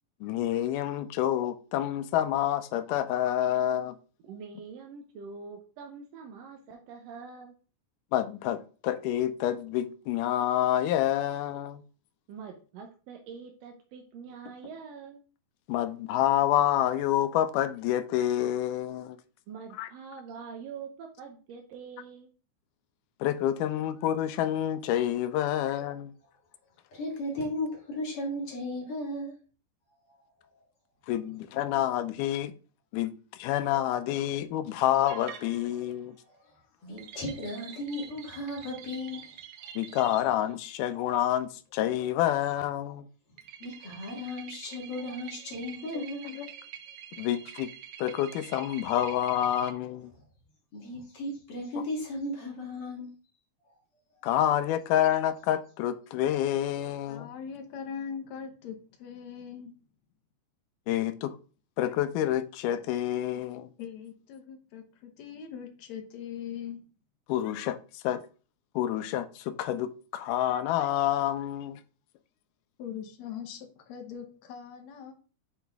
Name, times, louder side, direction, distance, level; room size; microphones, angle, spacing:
voice 1, 0.2-4.0 8.1-11.8 15.7-19.2 19.8-19.9 23.2-26.1 31.1-32.5 32.9-36.2 39.8-43.1 45.9-46.5 47.2-47.7 48.0-50.1 54.2-57.3 60.9-61.4 61.8-63.7 67.3-68.2 68.8-71.8, left 12 dB, 90° left, 2.1 m, -28 dB
voice 2, 4.2-7.6 12.3-15.2 19.5-22.3, right 5 dB, 70° right, 1.7 m, -44 dB
voice 3, 26.9-29.4 30.1-30.2 36.3-36.4 36.8-39.4 43.6-46.3 50.7-53.1, left 1 dB, 50° left, 2.4 m, -35 dB
sound 1, 35.0-35.9 37.0-40.4 43.4-49.7, right 10 dB, 90° right, 2.2 m, -46 dB
voice 4, 57.1-59.7 63.8-66.8 72.8-75.1, left 8 dB, 70° left, 2.1 m, -41 dB
8.0 x 4.1 x 3.5 m
omnidirectional pair, 3.6 m